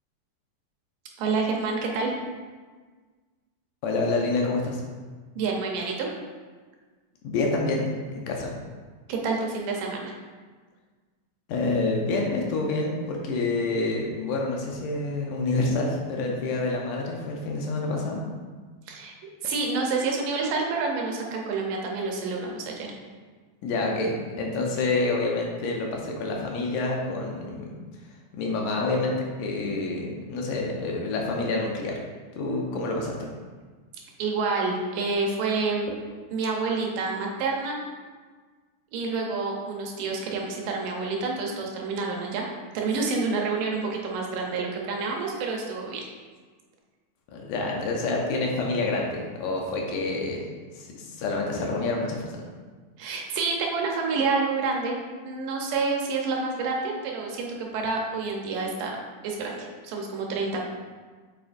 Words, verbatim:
Hola Germán, ¿qué tal? Hola, hola Lina, ¿cómo estás? Bien, muy bien. ¿Y tú? Bien también, en casa. ¿Qué tal tu fin de semana? Eh, bien, estuvo bien porque, bueno, no sé si es universal, pero el Día de la Madre fue el fin de semana pasado. Sí, no sé si es universal, pero al menos acá en Colombia también lo celebramos ayer. Ya, ok. Entonces, obviamente lo pasé con la familia, con mi mamá, obviamente. Eh, no sé, eh, la familia nuclear. ¿Tú cómo lo pasaste? Igual, eh, fue mi abuelita materna y luego unos tíos querían visitar a mi abuelita, entonces todos terminaron allá. Terminó siendo una reunión un poquito más grande de lo que planeábamos, pero estuvo bien. Ya, o sea, ¿tienes familia grande? ¿O fue que s- solamente se reunieron muchas personas? Sí, tengo una familia algo grande. No sé si es la más grande, pero siento que para hoy en día está, es grande. Somos como treinta.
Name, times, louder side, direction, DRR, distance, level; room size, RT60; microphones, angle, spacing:
voice 1, 1.2-2.1 5.4-6.1 9.1-10.1 18.9-19.1 19.4-22.9 34.2-35.9 36.3-37.8 38.9-42.4 42.7-46.0 53.0-55.0 55.2-60.7, right 4 dB, 80° right, 0 dB, 2.5 m, -28 dB
voice 2, 3.8-4.8 7.2-8.5 11.5-18.2 23.6-27.7 28.3-32.0 32.4-33.3 47.3-50.4 50.7-52.3, left 2 dB, 75° left, -1 dB, 2.1 m, -27 dB
7.3 x 5.1 x 2.6 m, 1.5 s
omnidirectional pair, 3.9 m